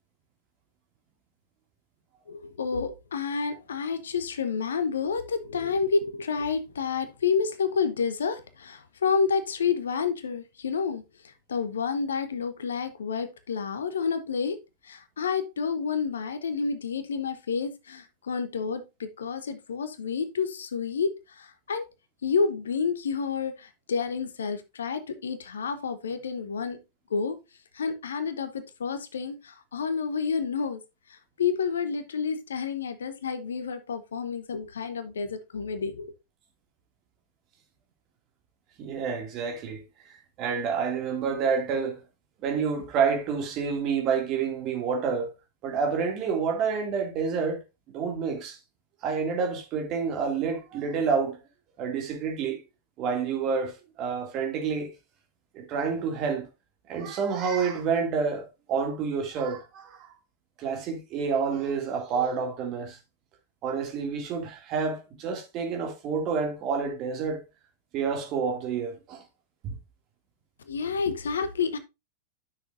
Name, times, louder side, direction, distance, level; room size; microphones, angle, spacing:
voice 1, 2.3-14.6 14.8-21.8 22.2-26.8 27.1-27.4 27.7-30.8 31.1-36.1 70.7-71.8, left 5 dB, 65° left, 0.9 m, -29 dB
voice 2, 38.8-42.0 42.4-45.3 45.6-47.6 47.9-48.6 49.0-51.4 51.8-52.6 53.0-54.9 55.5-56.5 56.9-60.1 60.6-63.0 63.6-67.4 67.9-69.2 69.6-69.8, right 5 dB, 35° right, 2.3 m, -28 dB
10.0 x 6.3 x 2.6 m
figure-of-eight pair, 90°, 0 cm